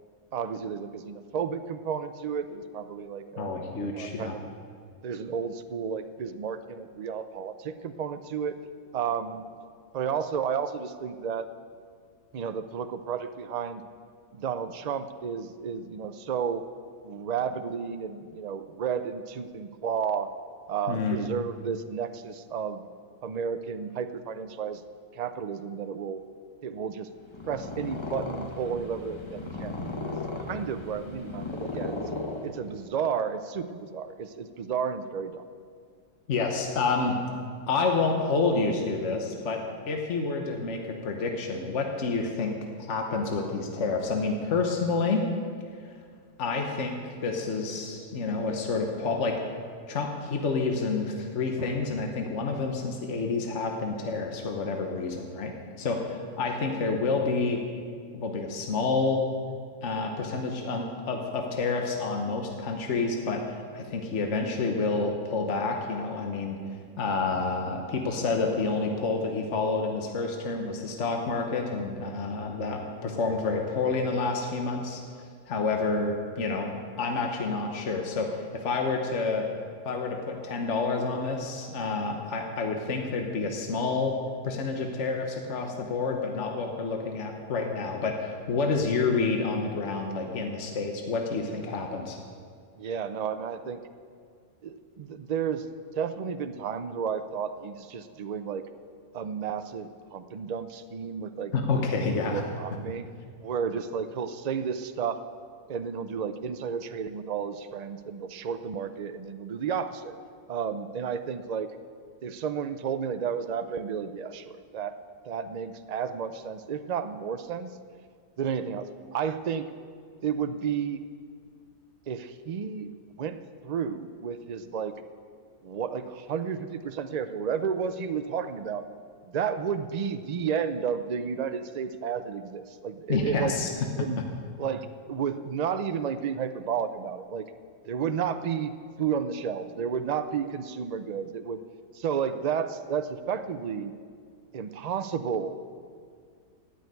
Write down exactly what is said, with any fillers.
obviously there's like a xenophobic component to it. There's probably like a, oh, huge. Uh, yeah. There's an old school like Bismarckian realpolitik component to it. Um, but I also I also just think that, you know, the political project behind Donald Trump is is you know so rabidly and you know red in tooth and claw uh, mm. preserve this nexus of American hyper-financialized capitalism that it will it will just press any button, pull any lever that it can. It's kind of where I think about it. Again, it's, it's a bizarre, it's super bizarre. It's it's bizarre and it's very dumb. Yes, um, I won't hold you to this, but if you were to make a prediction, what do you think happens with these tariffs? I mean, personally, I think this is, you know, a sort of, like, Trump, he believes in three things, and I think one of them since the eighties have been tariffs for whatever reason, right? So I think there will be, will be a small uh, percentage um, of, of tariffs on most countries, but I think he eventually will pull back, you know. Uh, people said that the only poll that he followed in his first term was the stock market, and uh, that performed very poorly in the last few months. However, you know, I'm actually not sure. So if I were to, if I were to put ten dollars on this, uh, I, I would think there'd be a small percentage of tariffs across the board, but not what we're looking at right now. But what is your read on the ground, like in the States? What do you think happens? Yeah, no, I mean, I think there's definitely been times where I thought he's just doing like a massive pump and dump scheme with like okay, yeah. the economy, where just like he'll say this stuff and then he'll do like insider trading with all his friends and they'll short the market and then he'll do the opposite. Um, and I think like if someone told me like that was happening, I'd be like, yeah, sure, that that makes as much sense, if not more sense, than anything else. I think it would be if he went through with his like what like one hundred fifty percent tariffs or whatever it was he was talking about, that would be the end of the United States as it exists. Like it, yes. it, like, like with not even like being hyperbolic about it. Like there would not be food on the shelves. There would not be consumer goods. It would so like that's that's effectively impossible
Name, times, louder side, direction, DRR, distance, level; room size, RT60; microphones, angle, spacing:
voice 1, 0.3-3.5 3.9-4.4 5.0-8.6 8.9-9.5 9.9-11.5 12.3-13.8 14.3-16.6 17.0-20.3 20.7-22.8 23.2-24.8 25.1-26.2 26.6-27.1 27.5-32.0 32.4-35.4 92.8-93.8 94.6-95.7 96.0-98.6 99.1-103.1 103.4-105.2 105.7-110.1 110.5-111.7 112.2-115.0 115.2-117.7 118.4-119.7 120.2-121.0 122.1-125.0 125.6-128.8 129.3-133.5 134.0-134.2 134.6-137.5 137.8-138.7 139.0-141.6 141.9-143.9 144.5-145.6, right 7 dB, 85° right, 10 dB, 0.3 m, -32 dB
voice 2, 3.4-4.4 20.9-21.2 36.3-37.2 37.7-42.6 42.9-45.3 46.4-46.9 47.2-49.4 49.9-55.5 55.8-57.6 58.1-59.2 59.8-63.4 63.7-66.6 67.0-75.0 75.5-76.7 77.0-79.5 79.8-84.1 84.4-92.2 101.5-102.4 133.1-133.9, left 4 dB, 60° left, 2 dB, 1.4 m, -29 dB
Purr, 27.2-32.9, left 2 dB, 25° left, 0.9 m, -36 dB
15.5 x 6.5 x 9.5 m, 2.1 s
omnidirectional pair, 1.5 m